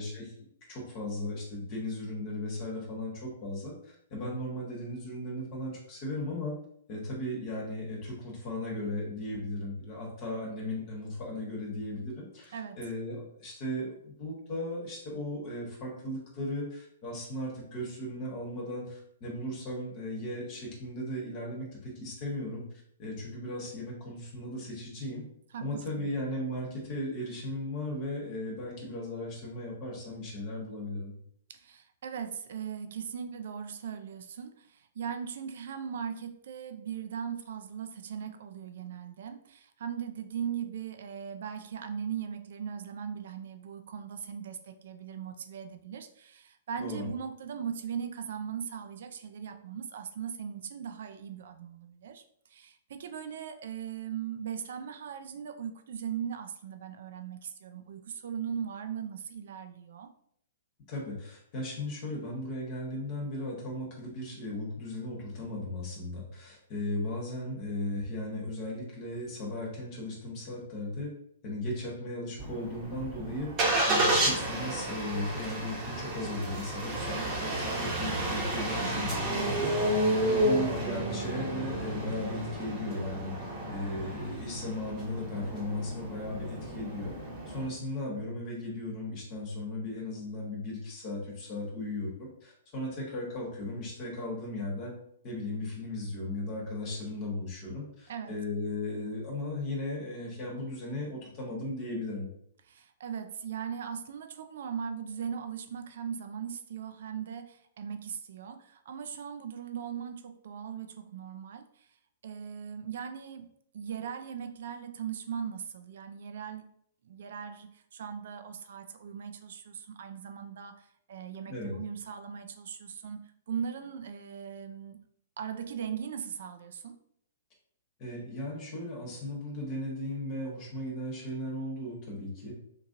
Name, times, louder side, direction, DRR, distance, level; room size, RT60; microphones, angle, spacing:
voice 1, 0.0-6.5 6.9-22.6 23.0-25.2 25.6-31.1 46.8-47.1 60.9-71.1 71.4-73.5 73.9-83.3 83.7-87.1 87.5-94.9 95.2-102.3 121.5-121.8 128.0-132.5, left 1 dB, 40° left, -2 dB, 1.1 m, -36 dB
voice 2, 25.5-26.1 31.5-52.2 52.5-60.1 77.1-77.4 98.1-98.3 102.7-111.9 112.2-113.5 113.7-116.7 117.0-125.0 125.4-127.0, right 8 dB, 60° right, 8 dB, 0.4 m, -39 dB
Engine starting, 72.4-87.7, right 1 dB, 30° right, 0.9 m, -31 dB
3.0 x 2.7 x 2.5 m, 0.70 s
figure-of-eight pair, 115°, 0 cm